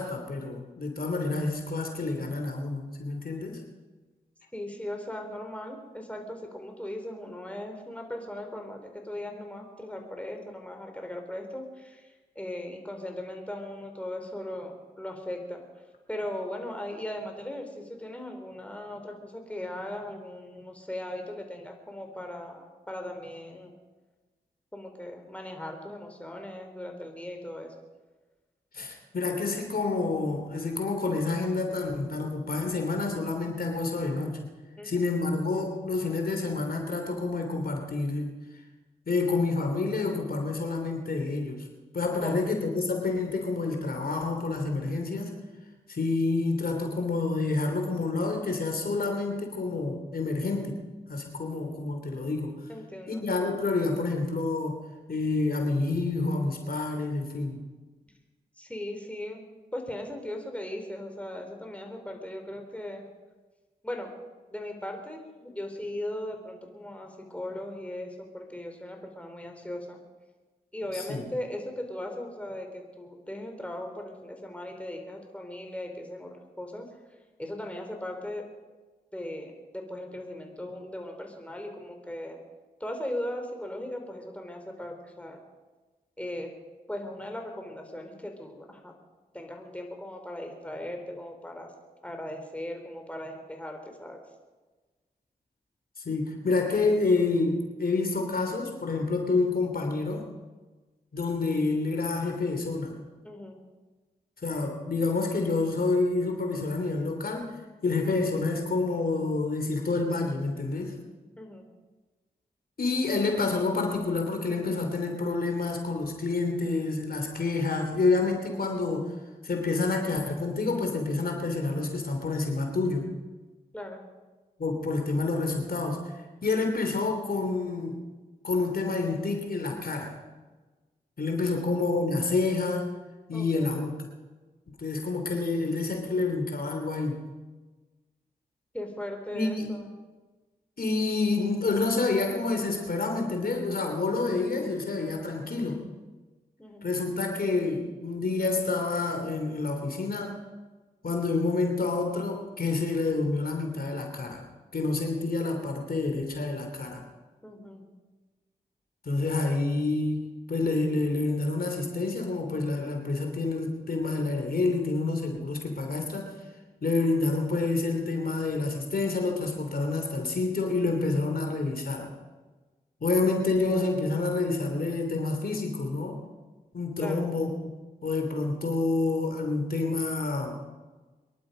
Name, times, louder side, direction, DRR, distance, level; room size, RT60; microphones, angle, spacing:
voice 1, 0.0-3.6 28.7-34.5 34.8-38.3 39.1-41.7 41.9-45.3 45.9-50.7 51.1-52.6 53.1-54.8 55.1-57.6 70.9-71.2 96.0-100.3 101.1-103.0 104.4-107.5 107.8-111.0 112.8-119.1 119.4-123.1 124.6-126.1 126.4-128.0 128.4-130.2 131.2-132.9 133.3-134.1 134.8-137.2 139.3-139.7 140.8-145.8 146.8-150.4 151.0-154.5 154.7-157.0 159.0-166.3 166.8-172.1 173.0-176.2 176.7-180.6, left 3 dB, 60° left, 3 dB, 3.1 m, -28 dB
voice 2, 4.5-15.6 16.1-23.7 24.7-27.7 34.8-35.1 42.2-42.5 52.7-53.2 58.6-59.4 59.7-63.0 63.8-64.1 64.5-70.0 70.7-76.9 77.4-78.4 79.1-82.4 82.8-85.4 86.2-86.5 86.9-88.9 89.3-91.7 92.0-94.2 103.2-103.6 111.4-111.6 123.7-124.0 131.4-131.6 133.3-133.7 138.7-139.9 146.6-146.9 157.4-157.9 177.0-177.2, left 1 dB, 5° left, 3 dB, 3.8 m, -38 dB
24.0 x 11.0 x 5.2 m, 1.3 s
cardioid pair, 45°, 17 cm